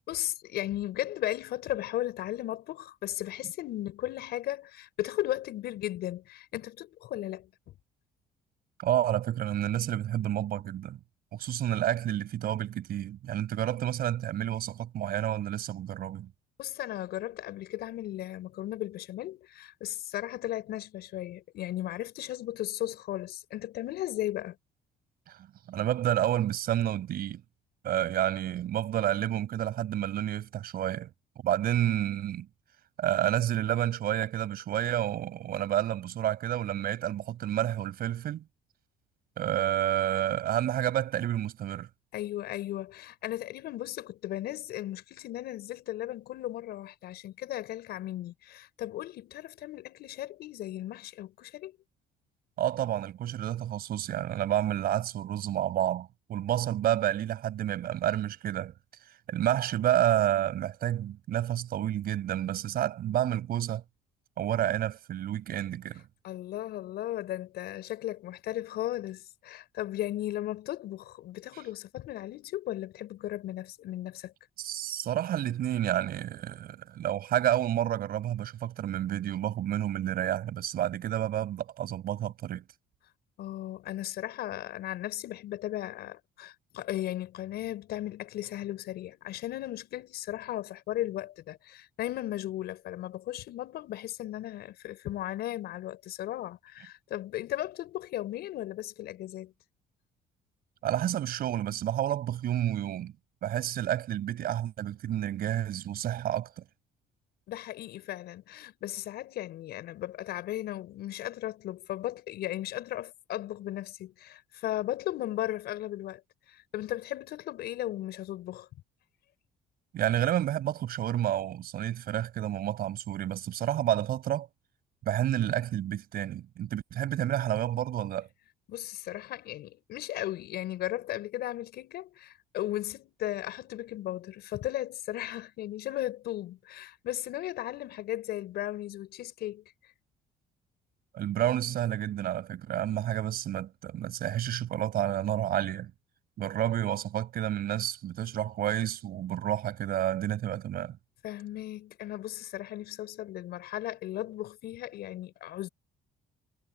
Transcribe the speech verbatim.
بص، يعني بجد بقالي فترة بحاول أتعلم أطبخ، بس بحس إن كل حاجة بتاخد وقت كبير جدا. أنت بتطبخ ولا لأ؟ اه، على فكرة أنا من الناس اللي بتحب المطبخ جدا، وخصوصا الأكل اللي فيه توابل كتير. يعني أنت جربت مثلا تعملي وصفات معينة ولا لسه بتجربي؟ بص، أنا جربت قبل كده أعمل مكرونة بالبشاميل، بس الصراحة طلعت ناشفة شوية، يعني معرفتش أظبط الصوص خالص. أنت بتعملها إزاي بقى؟ أنا ببدأ الأول بالسمنة والدقيق. آه يعني بفضل أقلبهم كده لحد ما اللون يفتح شوية، وبعدين آه أنزل اللبن شوية كده بشوية و... وأنا بقلب بسرعة كده، ولما يتقل بحط الملح والفلفل. آه أهم حاجة بقى التقليب المستمر. أيوة أيوة. أنا تقريبا بص كنت بنزل، مشكلتي إن أنا نزلت اللبن كله مرة واحدة، عشان كده كلكع مني. طب قولي، بتعرف تعمل أكل شرقي زي المحشي أو الكشري؟ اه طبعا الكشري ده تخصصي. يعني انا بعمل العدس والرز مع بعض، والبصل بقى بقليه لحد ما يبقى مقرمش كده. المحشي بقى محتاج نفس طويل جدا، بس ساعات بعمل كوسة او ورق عنب في الويك اند كده. الله الله، ده انت شكلك محترف خالص. طب يعني لما بتطبخ بتاخد وصفات من على اليوتيوب ولا بتحب تجرب من نفس من نفسك؟ الصراحة الاتنين يعني. لو حاجة أول مرة أجربها بشوف أكتر من فيديو، باخد منهم اللي يريحني، بس بعد كده بقى ببدأ أظبطها بطريقتي. اه، انا الصراحة انا عن نفسي بحب اتابع ق- يعني قناة بتعمل اكل سهل وسريع، عشان انا مشكلتي الصراحة في حوار الوقت ده، دايما مشغولة، فلما بخش المطبخ بحس ان انا في في معاناة مع الوقت، صراع. طب انت بقى بتطبخ يوميا ولا بس في الاجازات؟ على حسب الشغل، بس بحاول أطبخ يوم ويوم. بحس الأكل البيتي أحلى بكتير من الجاهز وصحة أكتر. ده حقيقي فعلا. بس ساعات يعني انا ببقى تعبانه ومش قادره اطلب، فبطل يعني مش قادره أقف اطبخ بنفسي، فبطلب من بره في اغلب الوقت. طب انت بتحب تطلب ايه لو مش هتطبخ؟ يعني غالبا بحب اطلب شاورما او صينيه فراخ كده من مطعم سوري، بس بصراحه بعد فتره بحن للاكل البيتي تاني. انت بتحب تعملي حلويات برضو ولا لا؟ بص الصراحه يعني مش قوي، يعني جربت قبل كده اعمل كيكه ونسيت احط بيكنج باودر، فطلعت الصراحه يعني شبه الطوب. بس ناويه اتعلم حاجات زي البراونيز والتشيز كيك. البراونيز سهله جدا على فكره، اهم حاجه بس ما ت- ما تسيحيش الشوكولاته على نار عاليه. جربي وصفات كده من ناس بتشرح كويس، وبالراحه كده الدنيا تبقى تمام. فهماك. انا بص الصراحه نفسي اوصل للمرحله اللي اطبخ فيها يعني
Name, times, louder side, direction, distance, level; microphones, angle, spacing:
voice 1, 0.1-7.8 16.6-24.6 42.1-51.8 66.2-74.3 83.4-99.5 107.5-116.2 116.5-118.7 128.7-139.9 151.2-155.7, left 14 dB, 75° left, 6.1 m, -36 dB
voice 2, 8.8-11.0 11.3-16.3 25.3-27.4 27.8-31.1 31.4-32.5 33.0-38.4 39.4-41.9 52.6-58.7 59.3-63.8 64.4-66.0 74.6-82.6 100.8-103.1 103.4-106.6 119.9-124.5 125.0-128.3 141.1-145.9 146.4-151.0, right 12 dB, 65° right, 5.4 m, -30 dB
cardioid pair, 110°, 17 cm